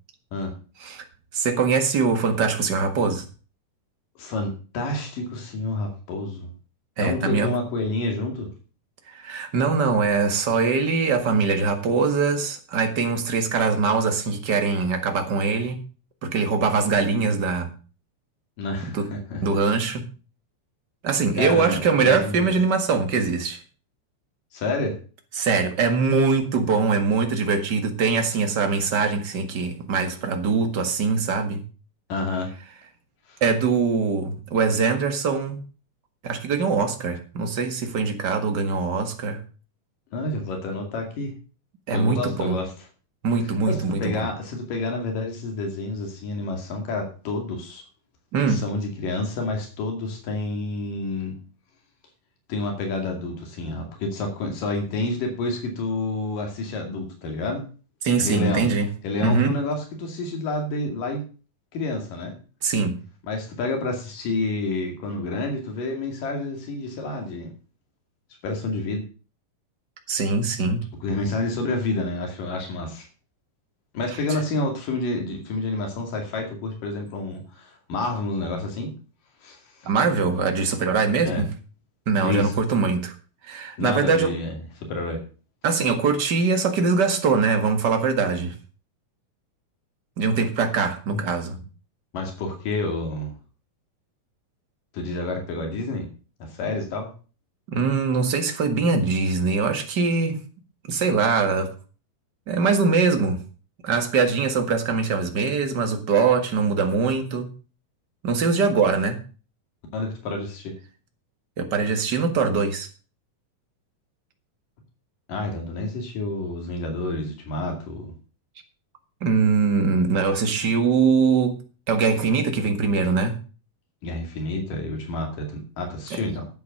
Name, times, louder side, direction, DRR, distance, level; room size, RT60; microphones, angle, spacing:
voice 1, 1.3-3.2 7.0-7.5 9.1-15.8 16.2-17.7 18.9-19.1 19.4-20.0 21.0-23.6 25.4-31.6 33.4-35.6 36.2-39.4 41.9-42.6 43.2-44.3 48.3-48.6 58.0-58.9 59.2-59.6 62.6-63.0 70.1-70.8 79.9-81.5 82.1-83.1 83.4-84.3 85.6-88.5 90.2-91.6 97.7-100.4 100.9-101.7 102.5-103.4 103.8-107.5 108.2-109.2 111.6-112.9 119.2-121.5 121.9-123.4 126.1-126.2, right 4 dB, 40° right, 6 dB, 2.0 m, -22 dB
voice 2, 4.2-6.5 7.0-8.5 18.6-19.4 21.4-22.5 24.5-25.0 32.1-32.5 33.3-33.4 40.1-41.3 41.9-42.7 43.4-47.8 48.5-51.4 52.5-57.6 58.2-58.7 59.0-61.2 61.7-62.4 63.3-67.5 68.4-69.0 71.0-73.1 73.9-79.0 79.4-79.9 81.2-81.4 82.2-82.5 83.8-85.2 91.1-91.2 92.1-93.3 94.9-96.1 96.4-97.1 109.9-110.8 115.3-118.1 124.0-126.5, left 2 dB, 85° left, 3 dB, 4.0 m, -29 dB
10.5 x 8.0 x 6.6 m, 0.37 s
omnidirectional pair, 3.7 m